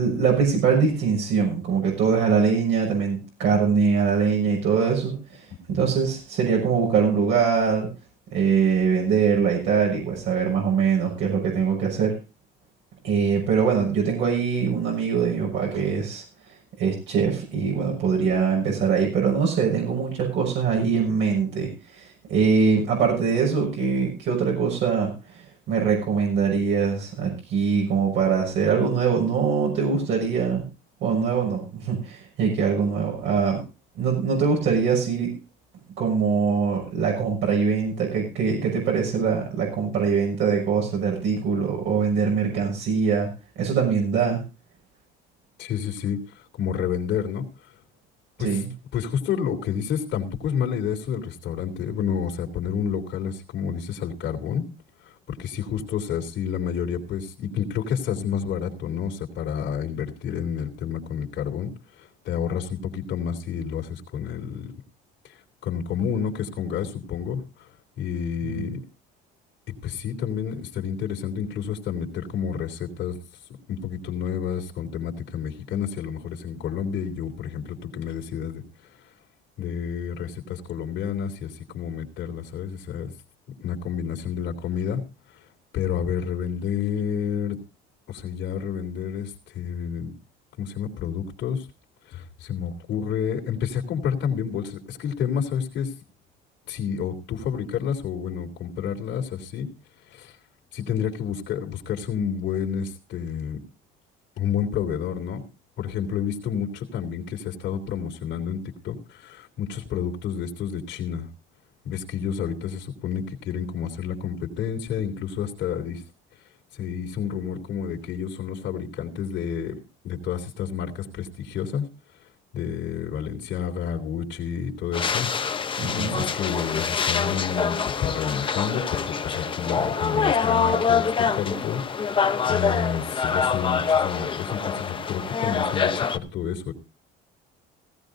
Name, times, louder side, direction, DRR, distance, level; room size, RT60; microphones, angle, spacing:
voice 1, 0.0-7.9 8.3-12.1 13.0-16.2 16.8-30.6 31.0-33.6 33.9-35.4 36.0-43.3 43.6-44.4 48.4-48.7 68.4-68.8 125.8-126.2, right 6 dB, 70° right, -1 dB, 6.4 m, -23 dB
voice 2, 45.6-47.4 48.4-48.6 48.9-54.6 55.3-61.7 62.0-64.7 65.2-67.4 68.0-68.8 69.8-73.2 73.7-78.6 79.6-83.1 83.6-85.0 85.7-87.6 88.1-90.1 90.6-91.7 92.1-95.9 96.7-99.7 100.1-100.3 100.7-103.6 104.4-105.4 105.8-111.3 111.8-116.0 116.7-119.7 120.0-121.8 122.5-125.3 125.8-132.0 132.4-136.7, left 8 dB, 65° left, 1 dB, 3.3 m, -29 dB
sound 1, 124.9-136.2, left 6 dB, 25° left, 0.9 m, -25 dB
17.5 x 16.5 x 2.7 m, 0.30 s
cardioid pair, 135°, 20 cm